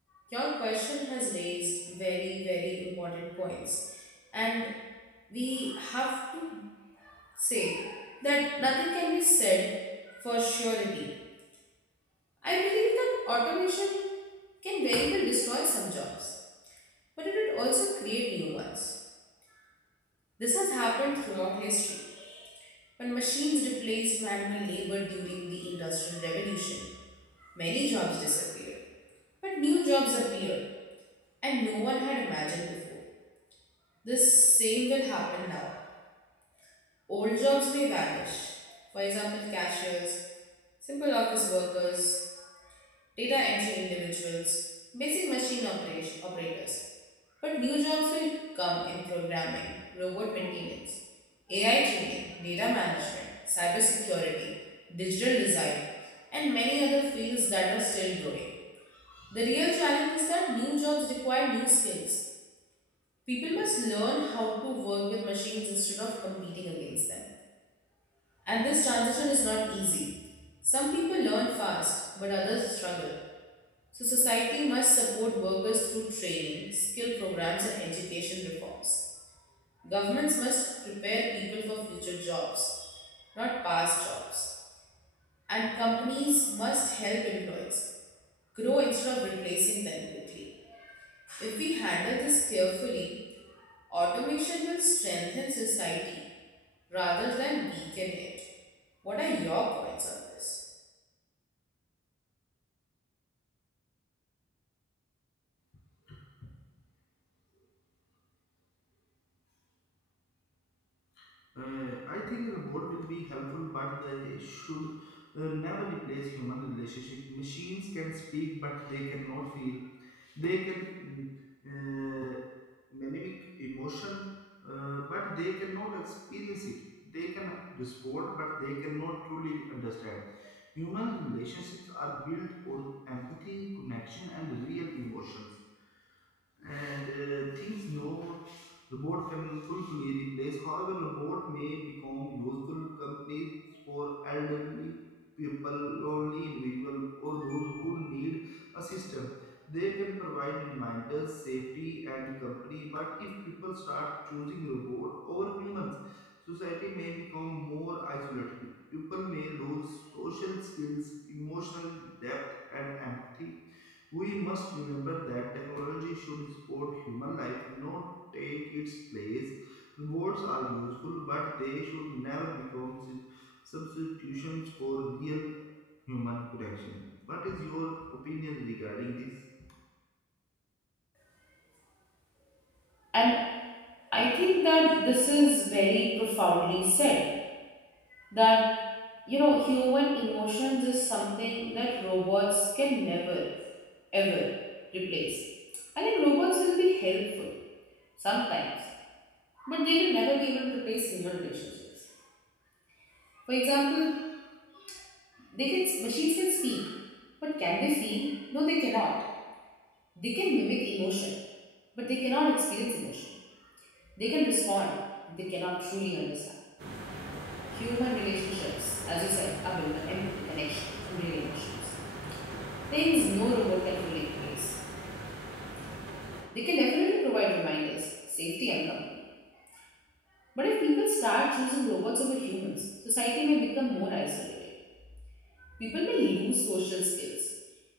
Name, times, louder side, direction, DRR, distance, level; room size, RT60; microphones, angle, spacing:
voice 1, 0.3-4.1 4.3-4.7 5.3-6.6 7.0-9.8 10.1-11.1 12.4-14.1 14.6-16.3 17.2-18.9 20.4-22.7 23.0-26.9 27.4-28.8 29.4-30.6 31.4-33.0 34.0-35.9 37.1-38.6 38.9-40.2 40.9-42.5 43.2-44.6 44.9-46.8 47.4-50.9 51.5-54.5 54.9-58.5 59.1-62.2 63.3-67.2 68.5-70.1 70.6-73.2 74.0-79.0 79.8-83.1 83.3-84.5 85.5-87.8 88.5-91.0 91.3-93.2 93.9-96.2 96.9-98.3 99.0-100.6 183.1-183.5 184.1-187.3 188.2-188.8 189.3-193.5 194.1-194.5 194.9-195.4 196.0-197.5 198.2-198.7 199.6-202.1 203.4-204.3 204.7-205.0 205.5-207.0 207.4-209.2 210.2-211.3 212.0-213.3 214.2-215.0 215.3-216.5 217.7-221.9 222.4-222.6 222.9-224.8 226.5-229.2 229.7-229.8 230.6-234.7 235.6-237.5, equal, 10° left, -7 dB, 0.8 m, -30 dB
voice 2, 111.2-121.3 121.6-122.4 122.9-124.3 124.6-135.5 136.6-145.0 145.4-168.1 168.3-175.6 176.1-179.6, equal, 55° left, -3 dB, 0.5 m, -38 dB
sound 1, 216.8-226.4, right 1 dB, 55° right, 0.6 m, -40 dB
3.0 x 2.7 x 3.5 m, 1.3 s
head